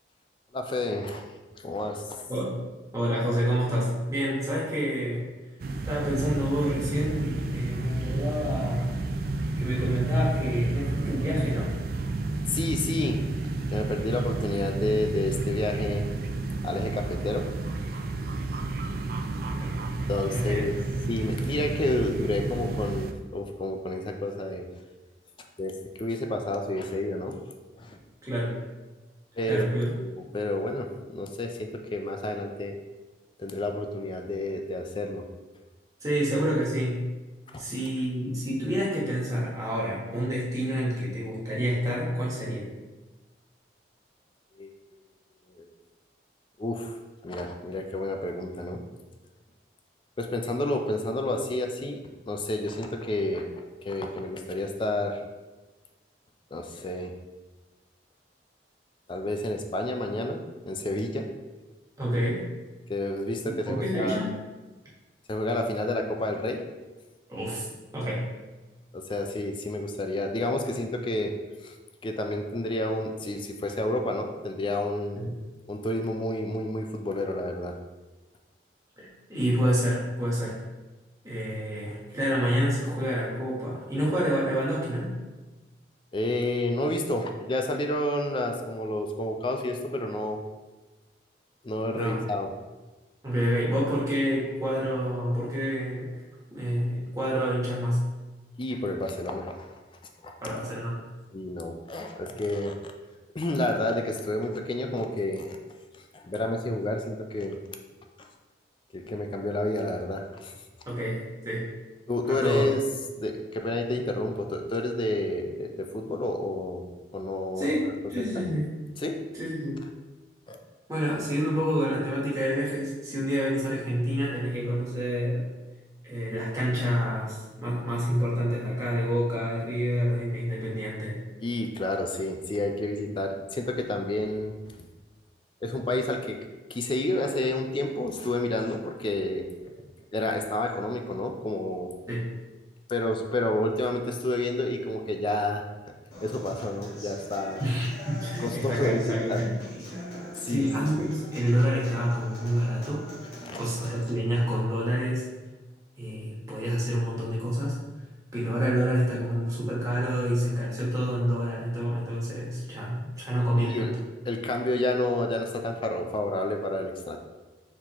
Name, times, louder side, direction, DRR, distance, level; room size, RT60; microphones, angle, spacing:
voice 1, 0.5-1.2 1.6-2.2 12.5-13.2 13.7-16.0 16.6-17.5 20.1-20.7 21.1-24.7 25.6-27.3 27.8-28.0 29.4-29.6 30.0-32.7 33.4-35.3 37.5-37.6 44.6-44.7 45.5-45.7 46.6-47.0 47.2-48.8 50.2-52.0 52.3-53.5 53.8-55.2 56.5-57.1 59.1-60.4 60.7-61.3 62.9-64.2 65.3-66.6 68.9-71.3 71.6-71.7 72.0-75.2 75.7-77.7 86.1-90.4 91.6-92.5 98.6-99.8 100.2-100.4 101.3-102.9 103.3-105.6 105.9-107.6 108.2-108.3 108.9-110.5 112.1-112.8 113.2-116.8 117.1-117.7 118.2-118.5 119.0-119.2 120.5-120.6 131.4-134.5 135.6-136.4 136.7-139.5 140.1-141.9 142.9-145.6 146.2-147.6 148.4-149.4 150.4-150.9 153.4-153.6 163.6-163.9 164.3-167.2, left 1 dB, 30° left, 4 dB, 0.4 m, -30 dB
voice 2, 2.9-5.3 5.8-8.9 9.6-11.7 19.5-19.8 20.3-20.7 28.2-28.6 29.5-29.9 36.0-37.1 37.6-42.7 62.0-62.5 63.4-64.3 67.3-67.7 67.9-68.3 75.1-75.3 79.0-80.6 81.2-85.1 91.9-92.3 93.2-96.1 96.5-98.0 100.4-101.0 110.9-111.7 112.3-112.7 117.6-118.7 119.3-119.8 120.9-125.4 126.0-131.2 142.1-142.3 147.6-149.5 150.4-153.0 153.6-155.2 156.0-157.8 158.3-163.9, equal, 20° right, -6 dB, 1.2 m, -28 dB
Venice at night, 5.6-23.1, right 2 dB, 55° right, 0.3 m, -31 dB
Human voice / Acoustic guitar, 146.1-154.1, equal, 60° left, 1.4 m, -43 dB
4.5 x 3.9 x 3.0 m, 1.2 s
head